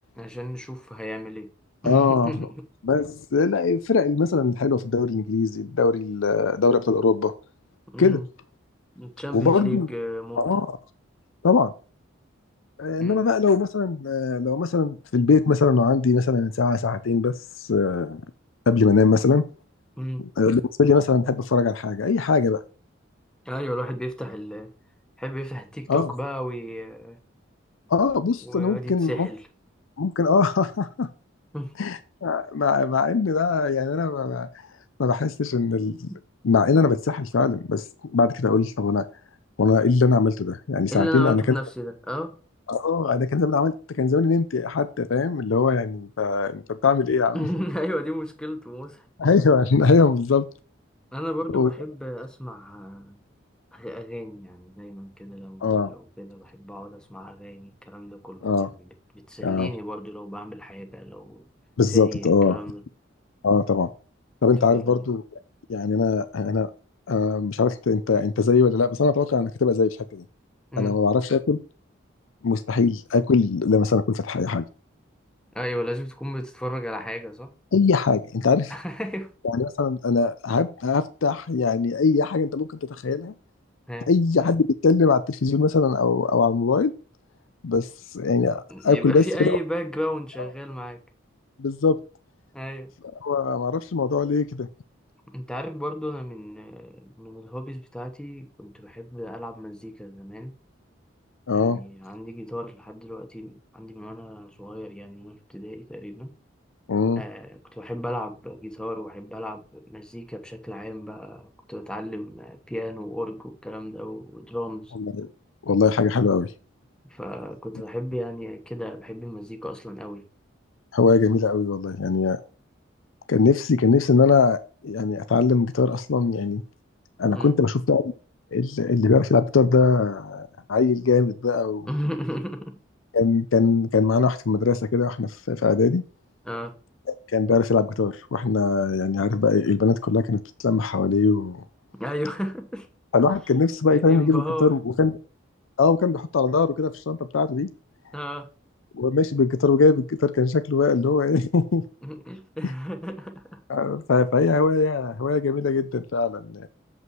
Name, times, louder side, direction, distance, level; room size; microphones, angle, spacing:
voice 1, 0.2-1.5 1.8-2.6 7.9-8.2 9.0-10.5 13.0-13.2 20.0-20.2 23.4-24.7 25.2-27.2 28.4-29.5 31.5-31.7 40.9-42.4 47.3-49.0 51.1-53.2 53.7-61.5 61.9-62.8 64.6-65.0 70.7-71.0 75.5-77.5 78.7-79.3 83.9-84.1 88.7-91.0 92.5-92.9 95.3-100.5 101.5-106.4 107.2-114.9 117.1-120.2 127.3-127.6 131.8-132.8 136.4-136.7 141.9-142.9 143.9-144.7 148.1-148.5 152.0-153.6, equal, 5° left, 1.1 m, -34 dB
voice 2, 1.8-2.3 2.8-7.3 8.0-8.2 9.3-9.9 10.4-10.8 11.4-11.7 12.8-18.2 18.7-19.4 20.2-22.6 25.9-26.1 27.9-29.3 30.0-31.1 31.8-34.5 35.0-36.1 36.4-37.8 38.1-39.1 39.6-41.6 42.7-47.4 49.2-50.4 51.5-51.7 55.6-55.9 58.4-58.7 59.4-59.7 61.8-62.6 63.4-63.9 64.4-65.2 65.7-66.7 67.1-70.2 70.8-71.6 72.4-74.7 77.7-78.7 79.4-83.3 84.1-86.9 87.6-87.9 88.1-89.6 91.6-92.0 93.2-94.7 101.5-101.8 106.9-107.2 115.0-115.3 115.7-116.5 120.9-122.4 123.3-124.6 124.8-126.6 127.2-128.1 128.5-131.9 133.1-136.0 137.3-141.6 143.1-145.1 145.8-147.7 148.9-151.8 153.7-156.7, left 4 dB, 85° left, 0.5 m, -21 dB
7.9 x 5.5 x 4.6 m
head